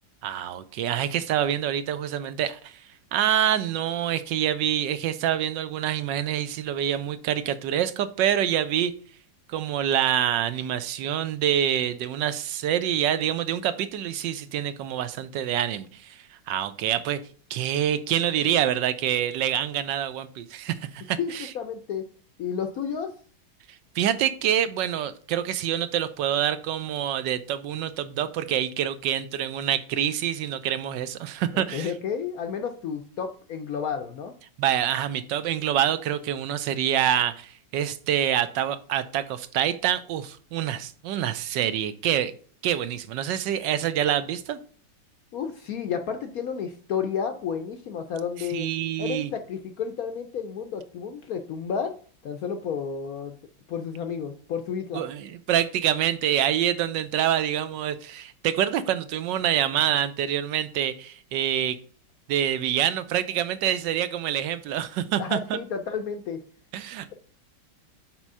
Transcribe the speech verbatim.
Ah, ok. Ah, es que estaba viendo ahorita justamente. Ah, no, es que ya vi, es que estaba viendo algunas imágenes y sí lo veía muy caricaturesco, pero ya vi como la animación de, de una serie, ya digamos de un capítulo y sí, sí tiene como bastante de anime. Ah, ok, ah, pues, ¿qué? ¿Quién lo diría, verdad? Que le han ganado a One Piece. Sí, justamente. ¿Y los tuyos? Fíjate que, bueno, creo que si yo no te los puedo dar como de top uno, top dos, porque ahí creo que entro en una crisis y no queremos eso. Ok, ok. Al menos tu top englobado, ¿no? Vaya, ajá, mi top englobado creo que uno sería este Ata- Attack of Titan. Uf, una, una serie, qué, qué buenísimo. No sé si esa ya la has visto. Uf, sí, y aparte tiene una historia buenísima, o sea, donde Eren Sí, sacrificó literalmente el mundo, tuvo un retumbar tan solo por, por sus amigos, por su isla. u- prácticamente ahí es donde entraba, digamos. ¿Te acuerdas cuando tuvimos una llamada anteriormente eh, de villano? Prácticamente ese sería como el ejemplo. Ah, sí, totalmente.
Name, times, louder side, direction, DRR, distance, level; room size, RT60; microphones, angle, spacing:
voice 1, 0.2-2.8 3.1-8.9 9.5-17.2 17.5-21.5 23.9-31.9 34.6-42.3 42.6-44.6 48.5-49.3 54.9-61.8 62.3-65.6 66.7-67.1, right 10 dB, 75° right, 12 dB, 1.2 m, -26 dB
voice 2, 21.2-22.0 22.4-23.1 31.5-34.3 45.3-48.7 49.0-51.9 52.2-53.4 53.7-55.0 65.2-66.4, left 7 dB, 65° left, 7 dB, 0.9 m, -31 dB
6.1 x 4.3 x 5.4 m, 0.43 s
omnidirectional pair, 2.1 m